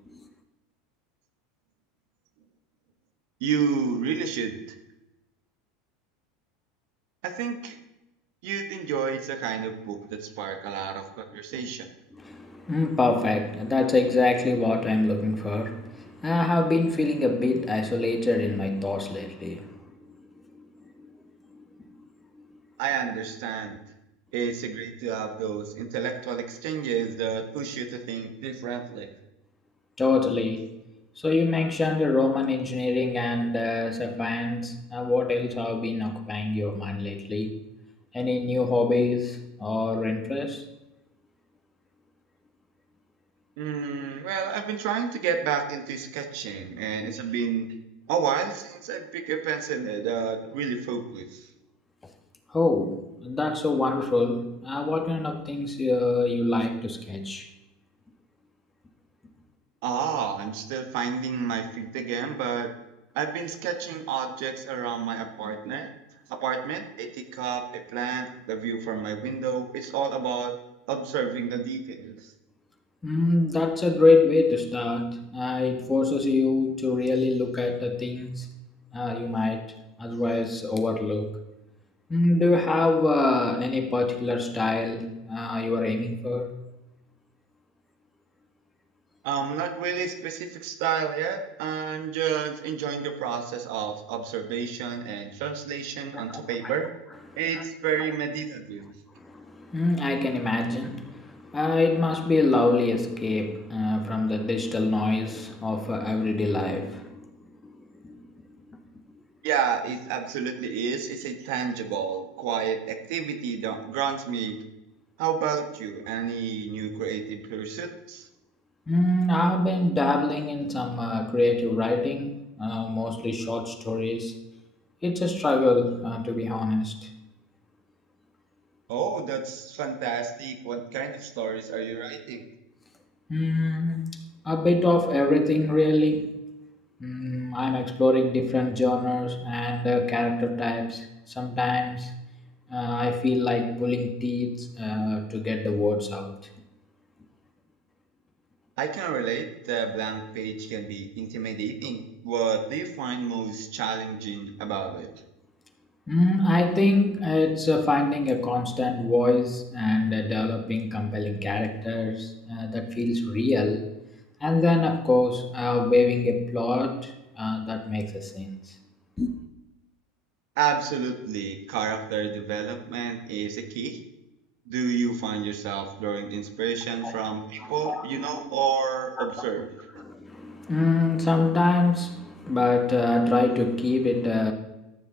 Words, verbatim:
You really should. I think you'd enjoy it's a kind of book that spark a lot of conversation. Mm, perfect. That's exactly what I'm looking for. I have been feeling a bit isolated in my thoughts lately. I understand. It's great to have those intellectual exchanges that push you to think differently. Totally. So you mentioned the Roman engineering and uh, science. Uh, what else have been occupying your mind lately? Any new hobbies or interests? Mm, well, I've been trying to get back into sketching, and it's been a while since I picked a pencil that really focus. Oh, that's so wonderful. Uh, what kind of things uh, you like to sketch? Ah, I'm still finding my feet again, but I've been sketching objects around my apartment. Apartment, a teacup, a plant, the view from my window. It's all about observing the details. Mm, that's a great way to start. Uh, it forces you to really look at the things uh, you might otherwise overlook. Mm, do you have uh, any particular style uh, you are aiming for? Um, not really specific style yet. I'm just enjoying the process of observation and translation onto paper. It's very meditative. Mm, I can imagine. Uh, it must be a lovely escape uh, from the digital noise of uh, everyday life. Yeah, it absolutely is. It's a tangible, quiet activity that grounds me. How about you? Any new creative pursuits? Mm, I've been dabbling in some uh, creative writing, uh, mostly short stories. It's a struggle, uh, to be honest. Oh, that's fantastic. What kind of stories are you writing? Mm, a bit of everything, really. Mm, I'm exploring different genres and uh, character types. Sometimes uh, I feel like pulling teeth uh, to get the words out. I can relate. The blank page can be intimidating. What do you find most challenging about it? Mm, I think it's uh, finding a constant voice and uh, developing compelling characters uh, that feels real, and then of course uh, weaving a plot uh, that makes a sense. Absolutely. Character development is a key. Do you find yourself drawing inspiration from people you know or observe? Mm, sometimes, but uh, try to keep it. Uh,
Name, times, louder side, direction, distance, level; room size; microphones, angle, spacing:
voice 1, 3.4-4.8 7.2-7.8 8.4-11.9 22.8-23.8 24.3-29.1 43.6-47.7 48.1-51.5 59.8-62.7 63.1-65.9 66.3-70.5 70.9-72.3 89.2-96.9 97.4-98.9 109.4-114.6 115.2-118.3 128.9-132.4 148.8-155.1 170.6-174.0 174.7-179.7, right 7 dB, 70° right, 1.3 m, -30 dB
voice 2, 12.1-19.8 21.0-21.1 21.5-21.6 22.0-22.1 30.0-30.8 31.2-37.5 38.1-40.6 52.5-57.5 73.0-78.5 78.9-79.7 80.0-81.4 82.1-86.6 96.1-96.7 97.5-97.6 99.2-107.3 107.6-108.3 108.7-108.8 118.9-124.4 125.0-127.1 133.3-134.0 134.4-136.4 137.0-142.1 142.7-146.3 156.1-163.8 164.4-168.7 169.2-169.3 177.0-177.3 177.6-178.4 179.2-179.3 180.0-184.5, left 2 dB, 15° left, 1.5 m, -25 dB
14.0 x 7.0 x 3.9 m
supercardioid pair, 105°, 0 cm